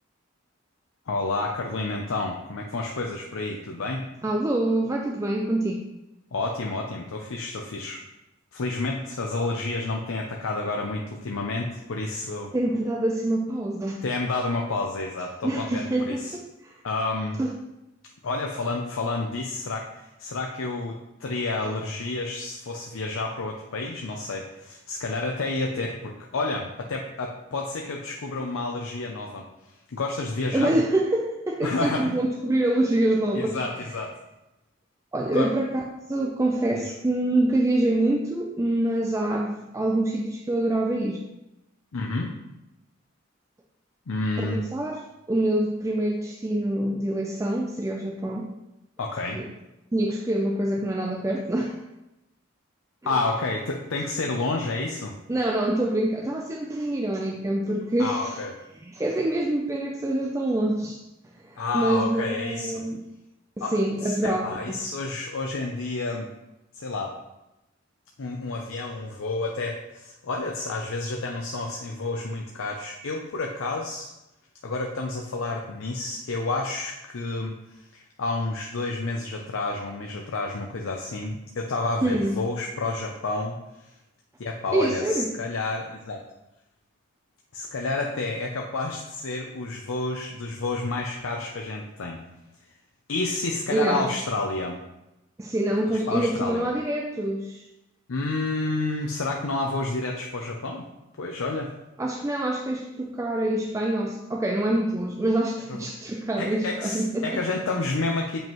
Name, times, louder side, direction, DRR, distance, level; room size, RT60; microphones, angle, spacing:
voice 1, 1.1-4.1 6.3-8.0 8.5-12.5 14.0-16.4 16.8-17.4 18.2-29.5 29.9-30.8 31.6-32.2 33.3-34.2 35.3-35.5 36.7-36.8 41.9-42.3 44.1-44.6 49.0-49.4 53.1-55.1 58.0-58.5 61.6-62.8 63.6-63.8 64.0-66.3 66.8-67.2 68.2-74.1 74.6-83.6 84.4-86.2 87.5-92.2 93.1-94.8 96.1-96.6 98.1-100.9 101.2-101.7 105.7-105.9 106.4-108.4, left 3 dB, 85° left, 1 dB, 0.6 m, -30 dB
voice 2, 4.2-5.8 12.5-14.0 15.4-16.7 17.4-17.5 30.5-33.6 35.1-35.8 36.1-41.2 44.4-48.5 49.3-49.5 49.9-51.8 53.0-53.1 55.3-58.4 58.8-61.0 61.4-63.0 63.6-64.8 82.0-82.4 84.7-85.3 93.7-94.1 95.4-97.6 102.0-107.4, right 1 dB, 15° right, 1 dB, 0.4 m, -26 dB
7.3 x 5.3 x 3.0 m, 0.94 s
head